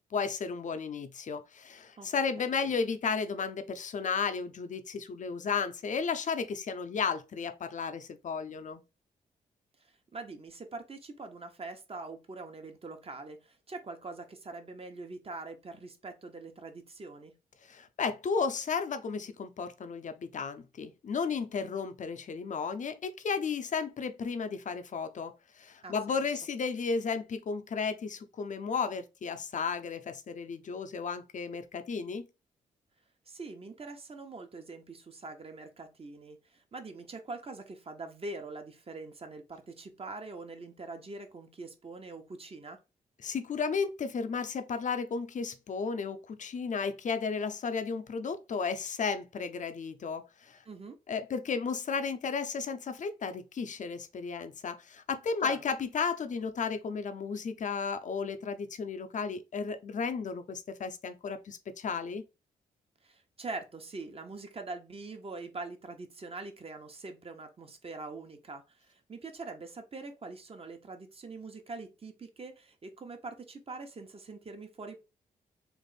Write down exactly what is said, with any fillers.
Può essere un buon inizio. Sarebbe Okay. meglio evitare domande personali o giudizi sulle usanze e lasciare che siano gli altri a parlare se vogliono. Ma dimmi, se partecipo ad una festa oppure a un evento locale, c'è qualcosa che sarebbe meglio evitare per rispetto delle tradizioni? Beh, tu osserva come si comportano gli abitanti, non interrompere cerimonie e chiedi sempre prima di fare foto. Ha Ma senso. vorresti degli esempi concreti su come muoverti a sagre, feste religiose o anche mercatini? Sì, mi interessano molto esempi su sagre e mercatini, ma dimmi, c'è qualcosa che fa davvero la differenza nel partecipare o nell'interagire con chi espone o cucina? Sicuramente fermarsi a parlare con chi espone o cucina e chiedere la storia di un prodotto è sempre gradito, Mhm. eh, perché mostrare interesse senza fretta arricchisce l'esperienza. A te è mai Certo. capitato di notare come la musica o le tradizioni locali r- rendono queste feste ancora più speciali? Certo, sì, la musica dal vivo e i balli tradizionali creano sempre un'atmosfera unica. Mi piacerebbe sapere quali sono le tradizioni musicali tipiche e come partecipare senza sentirmi fuori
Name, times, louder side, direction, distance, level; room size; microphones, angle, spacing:
voice 1, 0.1-8.8 17.7-32.3 43.2-50.6 51.1-62.2, left 5 dB, 50° left, 0.7 m, -34 dB
voice 2, 9.8-17.3 25.8-26.3 33.3-42.8 50.7-51.0 55.4-55.6 63.0-75.0, right 3 dB, 35° right, 1.0 m, -43 dB
3.5 x 2.5 x 4.0 m
supercardioid pair, 55°, 16 cm